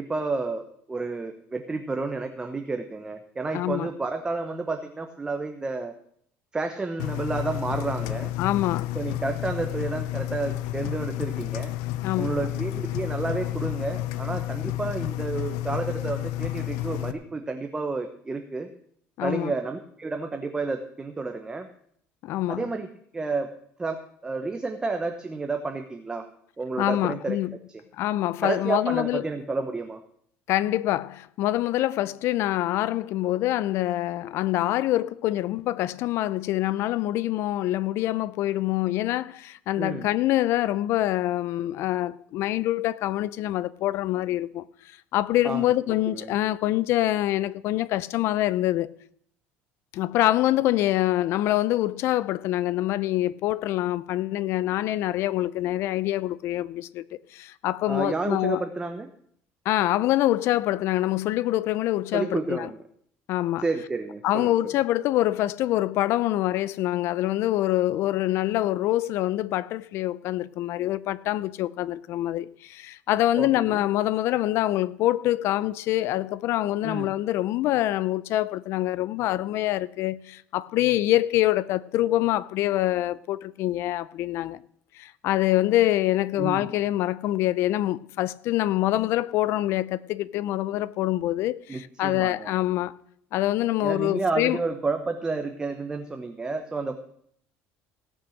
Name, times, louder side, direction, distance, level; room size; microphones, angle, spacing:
voice 1, 0.0-5.9 6.5-8.3 8.9-11.7 12.2-18.7 19.2-21.7 22.5-22.9 23.1-23.5 23.8-26.2 26.6-27.4 28.4-30.0 39.8-40.1 45.4-45.7 46.1-46.3 57.9-59.1 62.1-62.8 63.6-64.6 73.4-73.8 76.8-77.1 86.4-86.8 91.7-92.5 93.8-97.0, right 3 dB, 15° right, 1.0 m, -30 dB
voice 2, 3.5-3.9 8.4-8.9 12.0-12.3 19.2-19.5 22.2-22.6 26.8-27.6 28.0-29.2 30.5-44.7 45.1-48.9 49.9-57.0 57.3-58.6 59.6-62.7 63.3-63.7 64.2-84.6 84.9-93.0 93.3-94.6, left 15 dB, 60° left, 0.5 m, -25 dB
Engine, 7.0-17.1, left 16 dB, 85° left, 0.8 m, -31 dB
17.0 x 6.2 x 6.5 m
cardioid pair, 125°, 5 cm